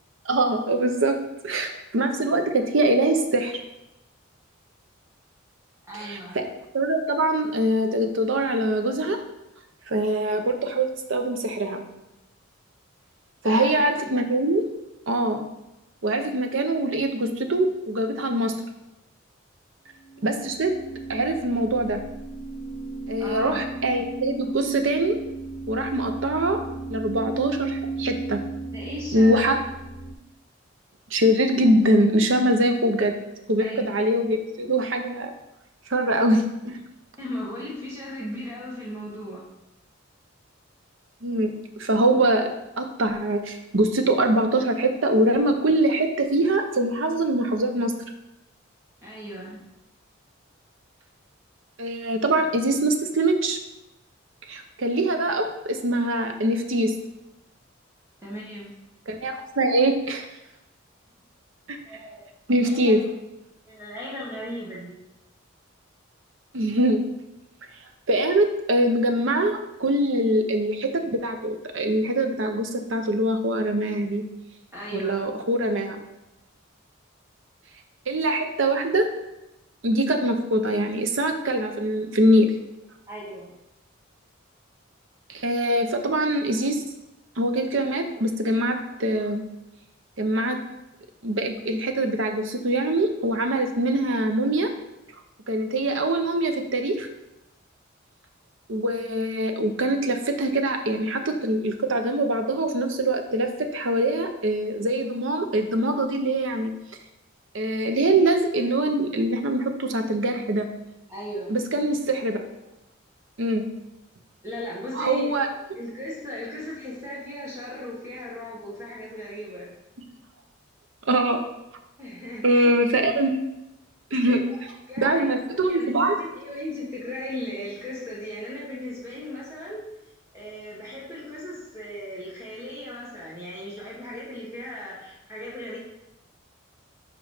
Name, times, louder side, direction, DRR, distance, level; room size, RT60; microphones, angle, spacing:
voice 1, 0.2-1.2 1.4-3.6 6.0-6.5 6.7-9.2 9.9-11.8 13.4-14.6 15.1-15.5 16.0-18.6 20.2-20.7 21.1-22.0 23.1-25.2 25.7-26.6 26.9-28.4 29.1-29.6 31.1-33.2 33.5-35.3 35.9-36.8 41.2-42.5 42.8-47.9 51.8-53.6 54.5-56.9 59.1-60.2 61.7-61.8 62.5-63.0 66.5-67.0 68.1-74.2 74.9-76.0 78.1-79.1 79.8-82.5 85.3-86.8 87.4-89.4 90.2-90.6 91.2-94.7 95.5-97.1 98.7-106.7 107.5-110.7 111.5-112.4 113.4-113.6 114.9-115.5 121.1-121.4 122.4-123.3 124.1-124.4 125.0-126.1, right 1 dB, 70° right, 5 dB, 0.8 m, -23 dB
voice 2, 5.8-6.4 13.4-13.8 23.2-23.6 28.7-29.4 33.6-34.0 37.2-39.4 49.0-49.6 58.2-58.7 61.8-62.9 63.7-65.0 74.7-75.2 83.1-83.5 111.1-111.6 114.4-115.3 115.7-119.7 122.0-122.7 124.3-129.8 130.3-135.8, left 1 dB, 15° right, -6 dB, 1.8 m, -36 dB
sound 1, 20.0-30.1, right 3 dB, 65° left, 0.9 m, -35 dB
5.3 x 5.1 x 5.0 m, 0.91 s
head